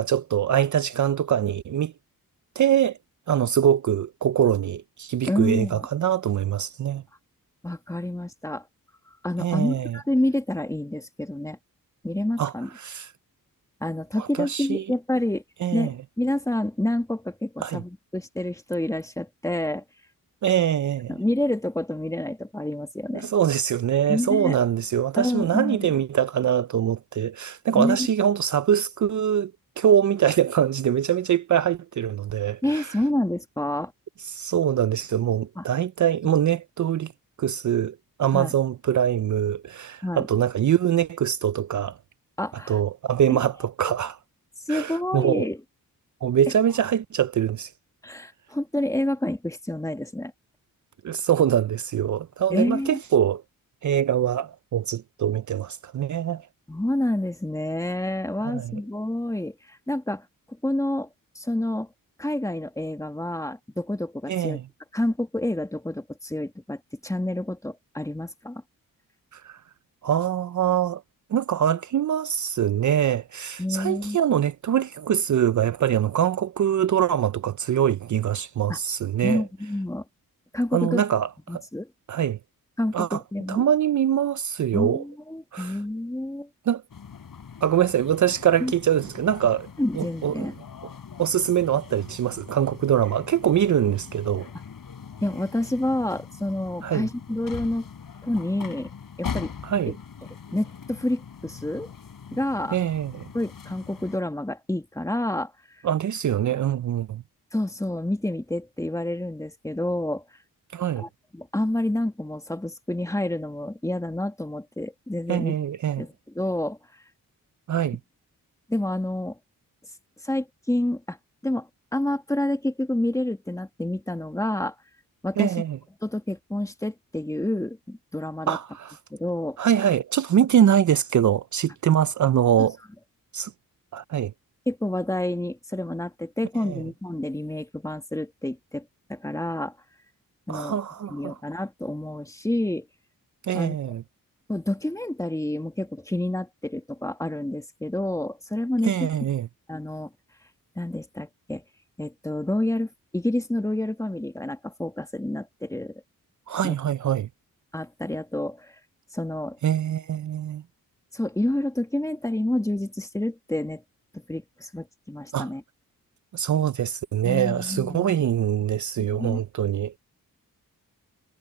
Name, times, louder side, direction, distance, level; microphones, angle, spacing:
voice 1, 0.0-1.9 2.6-3.0 3.3-7.0 9.4-10.0 12.4-12.5 12.8-13.1 14.2-14.8 15.6-15.9 17.6-17.8 20.4-21.2 23.1-29.5 29.8-33.0 34.2-37.1 37.4-42.0 42.7-44.2 44.7-45.5 46.2-47.7 51.0-53.4 53.8-56.5 58.4-58.8 64.3-64.6 69.3-69.6 70.0-71.0 71.3-79.4 80.7-81.6 82.1-82.4 82.9-83.2 83.5-85.0 85.5-85.8 86.7-86.8 87.6-89.7 89.9-90.5 91.2-94.5 96.8-97.1 99.6-99.9 102.7-103.3 105.8-107.2 110.7-111.0 115.3-116.1 117.7-118.0 125.4-125.8 128.5-129.0 129.6-132.8 133.3-133.5 133.9-134.3 136.6-136.8 140.5-141.4 143.5-144.0 148.8-149.5 156.5-157.3 159.6-160.6 165.3-165.5 166.3-170.0, right 10 dB, 55° right, 0.5 m, -23 dB
voice 2, 5.3-5.9 7.6-8.6 9.2-11.6 12.0-12.7 13.8-15.4 15.7-19.8 21.1-23.3 24.1-24.6 25.2-25.9 27.7-28.1 32.6-33.9 35.6-35.7 38.3-38.5 40.0-40.3 42.4-42.8 43.3-43.4 43.8-43.9 44.7-45.6 48.0-50.3 52.5-53.0 56.7-59.6 59.9-60.2 60.6-61.1 61.4-61.9 62.2-64.6 64.9-68.6 73.6-74.2 78.7-78.8 79.2-80.0 80.5-81.0 81.5-81.9 82.8-83.7 84.7-86.5 88.6-88.7 89.8-90.6 95.2-97.9 98.2-98.9 99.2-99.5 100.5-101.9 102.3-102.8 103.3-105.5 106.5-106.6 107.5-110.2 111.0-115.6 116.0-116.8 118.7-119.4 120.2-121.2 121.4-121.7 121.9-124.7 125.2-125.5 126.0-128.6 129.1-129.6 134.7-138.8 139.1-139.7 140.5-140.8 141.1-142.9 143.5-143.8 144.5-149.1 149.7-150.1 150.8-151.6 152.0-155.9 156.6-156.7 157.7-158.7 159.1-159.6 161.1-163.8 164.1-165.6 167.2-168.2 169.0-169.4, left 1 dB, 10° left, 1.8 m, -28 dB
sound 1, 86.9-104.2, left 6 dB, 70° left, 6.2 m, -41 dB
wide cardioid pair, 90°, 35 cm